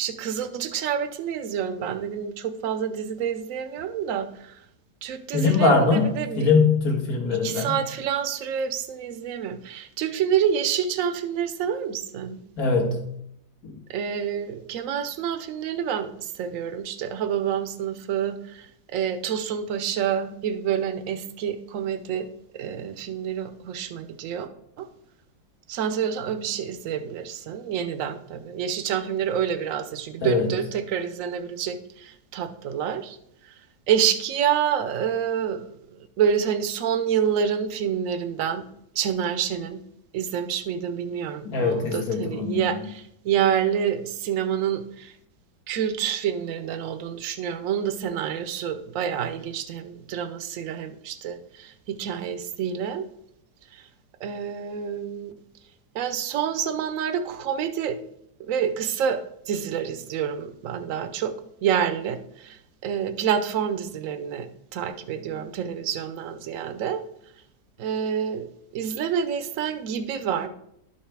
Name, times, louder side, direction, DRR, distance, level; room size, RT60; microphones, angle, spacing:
voice 1, 0.0-4.6 5.0-6.5 7.3-12.4 13.9-22.3 22.5-24.5 24.8-24.9 25.7-33.2 33.9-38.7 38.9-39.8 40.1-45.1 45.7-53.1 53.7-53.8 54.2-55.3 55.9-58.0 58.5-61.3 61.6-64.5 64.7-67.0 67.8-70.5, right 8 dB, 60° right, 10 dB, 0.9 m, -28 dB
voice 2, 5.3-6.1 6.4-7.8 12.6-12.9 13.6-13.7 30.2-30.5 41.5-42.7, left 4 dB, 60° left, 2 dB, 1.8 m, -21 dB
12.0 x 5.6 x 3.3 m, 0.76 s
omnidirectional pair, 1.8 m